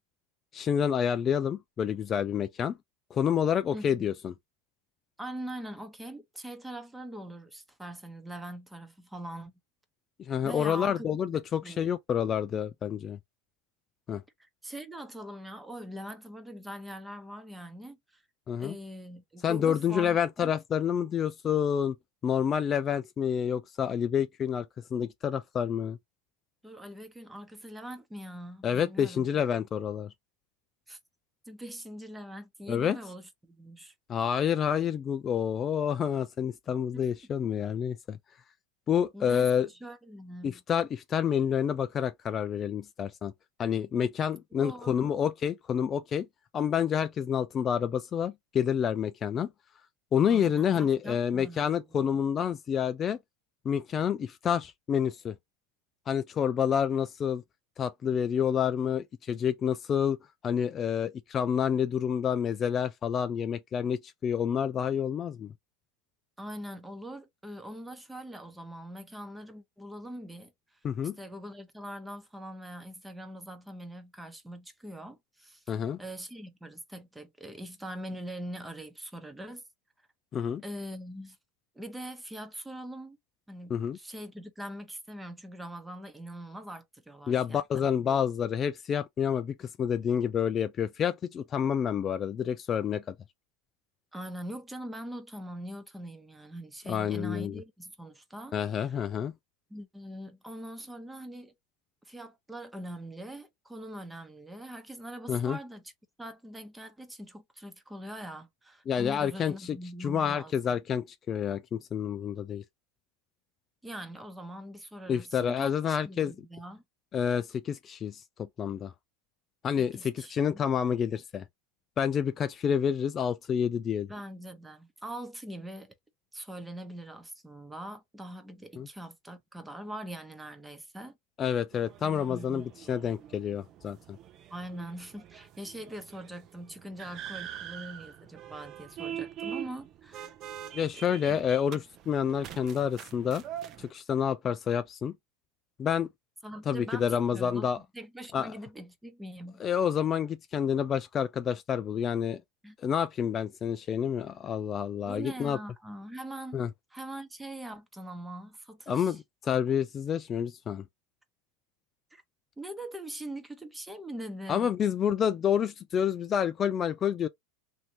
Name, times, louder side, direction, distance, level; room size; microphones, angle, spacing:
voice 1, 0.5-2.8 3.1-4.3 10.2-13.2 14.1-14.2 18.5-18.8 19.4-22.0 22.2-24.7 24.9-26.0 28.6-30.1 32.7-33.0 34.1-38.2 38.9-39.7 40.4-43.3 43.6-46.3 46.5-49.5 50.1-53.2 53.7-55.3 56.1-57.4 57.8-60.2 60.4-65.5 70.8-71.2 75.7-76.0 80.3-80.6 83.7-84.0 87.3-93.1 96.9-97.6 98.5-99.3 105.3-105.6 108.9-112.6 115.1-116.3 117.1-118.9 119.6-121.4 122.0-124.1 128.8-128.9 131.4-134.0 140.7-143.4 143.8-145.1 145.8-146.1 146.7-147.8 148.3-148.5 149.6-152.4 152.8-155.6 156.5-156.7 158.9-160.8 164.5-167.3, left 8 dB, 35° left, 0.3 m, -28 dB
voice 2, 3.7-4.1 5.2-9.5 10.4-11.3 11.6-11.9 14.4-18.2 18.6-20.6 26.6-29.4 30.9-31.0 31.5-33.9 36.9-37.1 39.1-40.6 44.6-45.0 50.3-52.2 66.4-70.5 71.2-79.6 80.6-81.4 81.7-83.2 83.5-88.2 94.1-99.0 99.7-101.5 102.1-105.9 106.2-110.7 113.8-116.8 119.8-120.7 124.1-125.9 126.3-131.1 132.0-132.6 134.5-140.3 141.0-141.4 146.4-149.6 152.6-152.8 155.1-156.6 156.9-159.2 162.1-162.2 162.6-164.7, right 1 dB, 10° right, 0.9 m, -42 dB
sound 1, 131.7-143.9, right 10 dB, 45° right, 0.5 m, -44 dB
2.9 x 2.7 x 2.9 m
hypercardioid pair, 105°, 0 cm